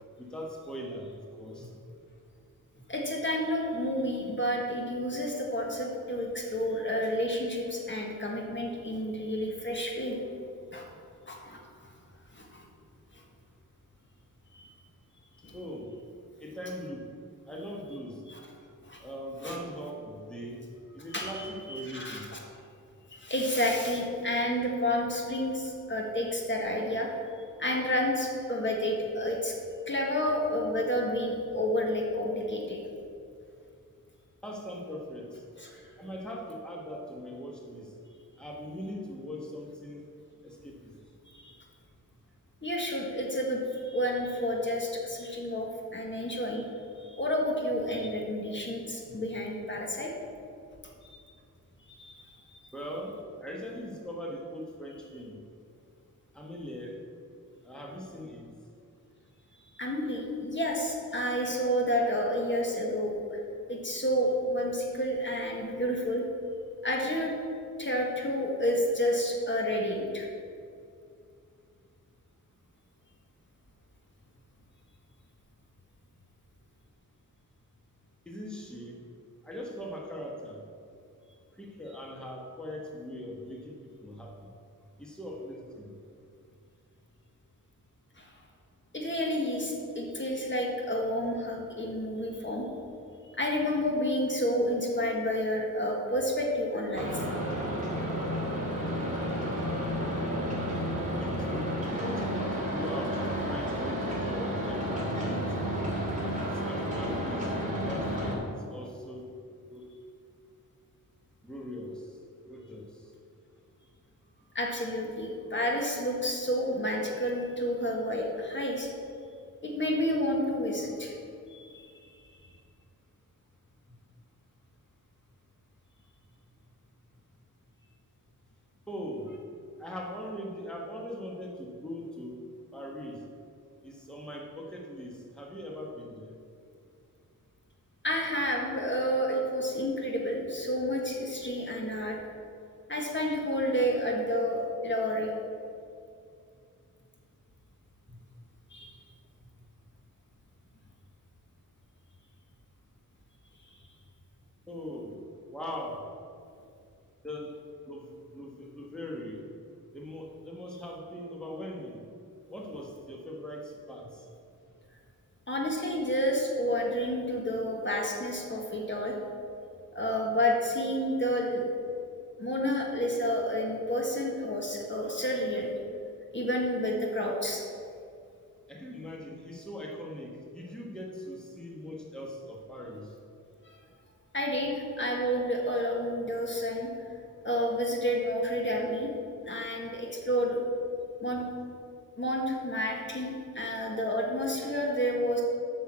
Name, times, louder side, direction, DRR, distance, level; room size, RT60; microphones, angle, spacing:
voice 1, 0.2-1.7 15.5-15.9 16.4-17.1 17.5-18.2 19.0-20.7 20.9-22.3 34.4-35.4 36.0-37.9 38.4-40.1 40.4-40.9 52.7-55.4 56.3-57.0 57.6-58.5 78.2-79.0 79.4-80.6 81.6-84.5 85.0-85.9 101.1-105.8 106.4-109.3 109.7-109.8 111.4-112.2 112.5-113.1 128.9-129.3 129.8-132.4 132.7-133.2 133.8-136.4 148.1-148.2 154.7-155.2 155.5-156.0 157.2-157.6 157.9-159.4 159.9-162.0 162.5-164.3 178.7-183.1, equal, ahead, -2 dB, 1.4 m, -40 dB
voice 2, 2.9-10.2 10.7-10.8 11.3-11.9 12.3-12.6 13.1-13.2 15.4-15.6 18.3-18.4 18.8-19.0 19.4-19.6 21.1-22.4 23.1-27.1 27.6-29.5 29.9-32.8 35.6-35.9 41.3-41.6 42.6-46.6 47.0-50.1 51.9-52.4 59.5-63.4 63.7-66.2 66.8-67.3 67.8-70.3 88.2-88.3 88.9-92.6 93.4-97.3 114.5-118.9 119.6-121.2 121.5-121.9 138.0-142.2 142.9-145.3 148.7-149.0 165.5-169.1 169.9-171.6 172.4-175.7 176.3-177.7 184.3-186.9 187.4-189.1 189.4-190.6 191.2-191.5 192.2-195.4, equal, 35° left, 0 dB, 1.5 m, -30 dB
sound 1, 96.9-108.4, equal, 20° right, 2.7 m, -31 dB
8.2 x 6.3 x 7.4 m, 2.4 s
wide cardioid pair, 105°, 35 cm